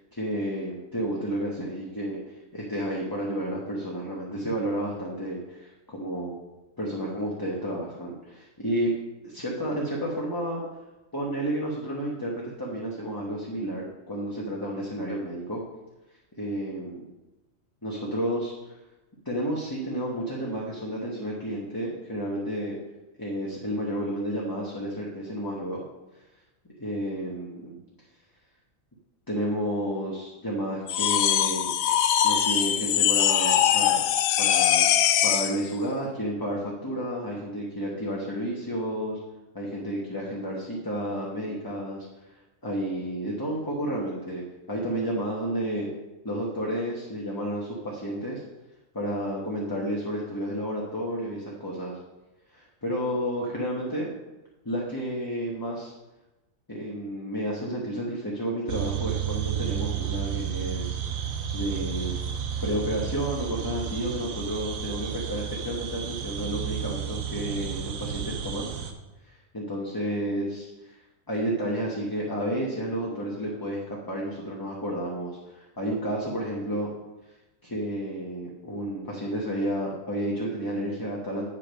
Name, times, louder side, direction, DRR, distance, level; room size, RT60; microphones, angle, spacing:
voice 1, 0.1-2.2 2.5-6.3 6.8-8.9 9.2-10.6 11.1-15.6 16.4-17.0 17.8-18.8 19.2-22.7 23.2-25.8 26.8-27.8 29.3-31.7 32.2-34.0 34.4-34.9 35.2-39.2 39.5-45.9 46.2-48.4 48.9-52.0 52.5-54.1 54.6-55.9 56.7-61.0 61.5-62.2 62.6-68.7 69.2-70.7 71.3-76.9 77.6-81.5, equal, 15° left, -4 dB, 1.2 m, -31 dB
sound 1, 30.9-35.6, left 10 dB, 80° left, 1.0 m, -22 dB
Crickets at night far from Highway, 58.7-68.9, right 9 dB, 90° right, 1.3 m, -32 dB
8.4 x 5.2 x 6.4 m, 1.0 s
omnidirectional pair, 1.4 m